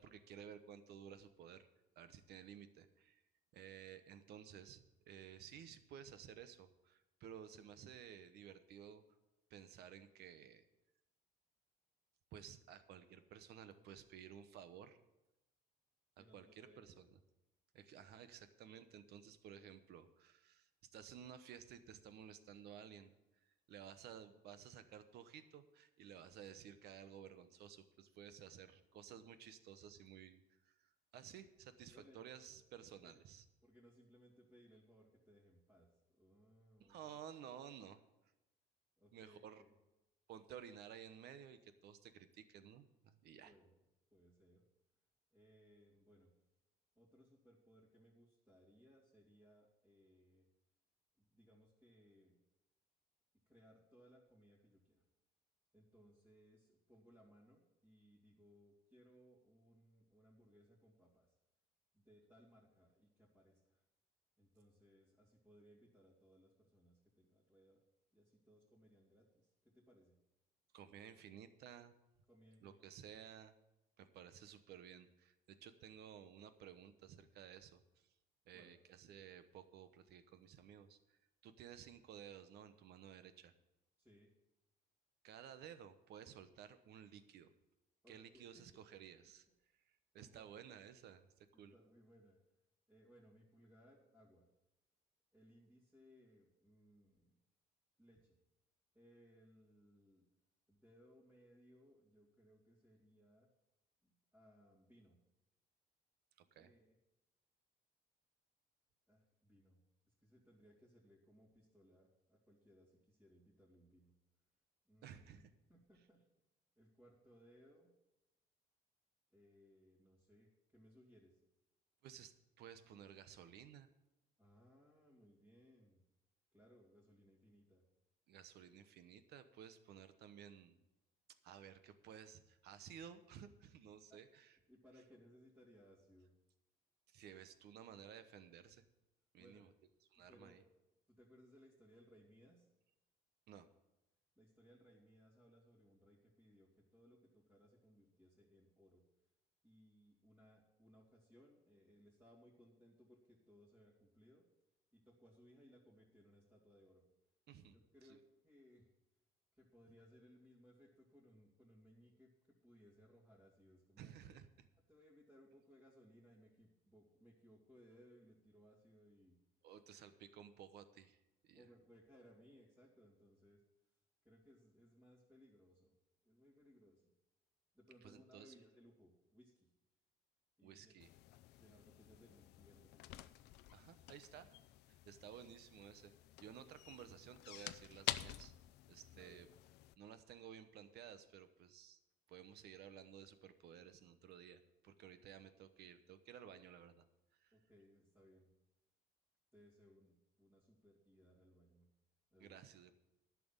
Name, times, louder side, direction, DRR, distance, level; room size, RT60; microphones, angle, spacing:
voice 1, 0.0-1.7 2.0-3.2 3.5-9.0 9.5-10.6 12.3-15.0 16.2-17.1 17.7-23.2 23.7-33.4 36.8-38.0 39.1-39.6 40.3-43.5 70.7-71.9 72.6-73.5 74.0-77.8 78.5-81.0 81.4-83.5 85.2-87.5 88.1-89.5 90.1-91.3 91.6-91.7 106.5-106.7 115.0-115.5 122.0-123.9 128.3-130.8 131.4-134.6 137.1-138.8 139.3-139.7 140.1-140.6 143.5-143.7 157.5-157.7 164.0-164.7 169.6-171.2 171.4-171.6 178.0-178.5 180.6-181.1 183.7-184.6 184.9-186.1 186.4-188.5 188.9-189.5 190.0-192.0 192.3-197.0 197.4-197.5 202.4-202.9, right 9 dB, 75° right, 12 dB, 1.0 m, -56 dB
voice 2, 16.2-17.1 19.6-19.7 31.9-32.2 33.0-33.2 33.6-37.2 39.0-39.8 43.4-43.8 44.1-44.6 45.3-46.3 46.9-50.4 51.2-52.4 53.5-55.0 55.7-61.3 61.9-63.8 64.4-67.8 68.1-70.2 72.3-72.9 78.5-78.8 84.0-84.3 88.0-89.0 89.3-89.4 90.2-90.6 91.5-92.4 92.9-94.4 95.3-97.4 98.0-98.4 98.9-100.2 100.7-103.5 104.0-105.2 106.5-106.9 109.1-109.8 110.0-114.1 114.8-116.3 116.7-117.9 119.3-121.4 124.4-126.0 126.5-127.8 134.1-134.3 134.7-136.3 139.4-139.7 140.1-140.7 141.2-142.7 144.3-149.0 149.6-154.4 154.9-157.0 157.6-158.9 159.5-164.3 164.9-169.4 171.5-173.6 174.2-175.9 176.2-177.0 177.7-179.7 180.6-181.0 181.6-183.0 185.2-185.5 186.9-187.1 189.2-189.5 197.5-198.5 199.5-201.8 202.3-202.6, equal, 15° right, -7 dB, 3.2 m, -66 dB
sound 1, 181.0-189.9, left 15 dB, 85° left, 0.5 m, -50 dB
11.0 x 6.1 x 8.8 m, 0.94 s
cardioid pair, 110°, 17 cm